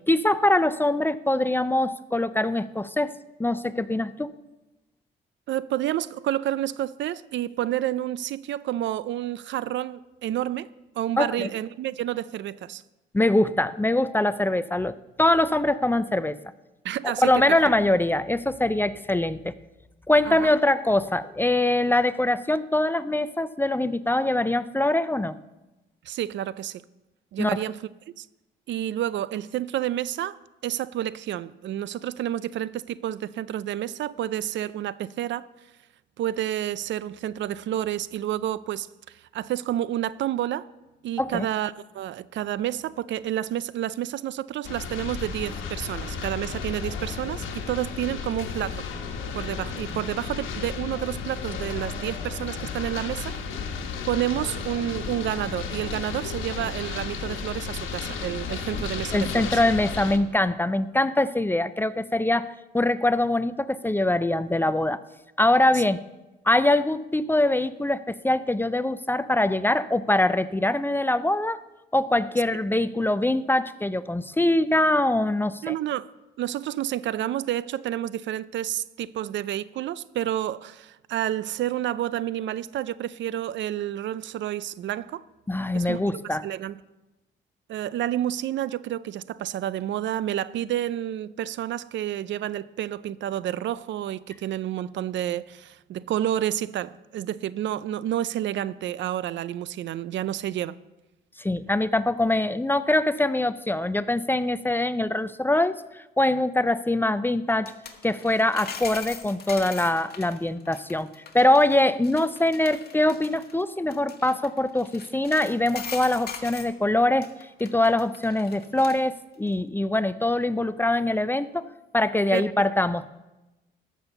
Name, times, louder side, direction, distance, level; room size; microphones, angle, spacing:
voice 1, 0.1-3.1 3.4-4.3 11.2-11.5 13.1-16.4 17.2-19.5 20.1-25.3 27.4-27.6 41.2-41.5 59.1-65.0 65.4-66.0 66.5-71.6 71.9-75.7 85.5-86.4 101.4-107.7 108.0-111.1 111.3-117.3 117.6-121.6 121.9-123.1, left 1 dB, 10° left, 0.5 m, -23 dB
voice 2, 5.5-10.7 11.0-12.8 16.8-17.6 20.3-20.5 26.0-26.8 27.3-27.8 28.2-28.3 28.7-30.4 30.6-35.5 36.2-40.7 41.0-48.8 49.3-53.3 54.1-59.6 65.7-65.8 75.6-76.1 76.4-85.2 85.7-86.8 87.7-100.8 122.3-122.4, right 12 dB, 65° right, 0.5 m, -29 dB
Marseille Street, 44.6-60.2, left 5 dB, 80° left, 1.4 m, -33 dB
sound 1, 107.5-116.7 117.2-119.0 119.3-119.5, left 6 dB, 50° left, 1.6 m, -41 dB
13.5 x 6.2 x 6.8 m
cardioid pair, 90°, 20 cm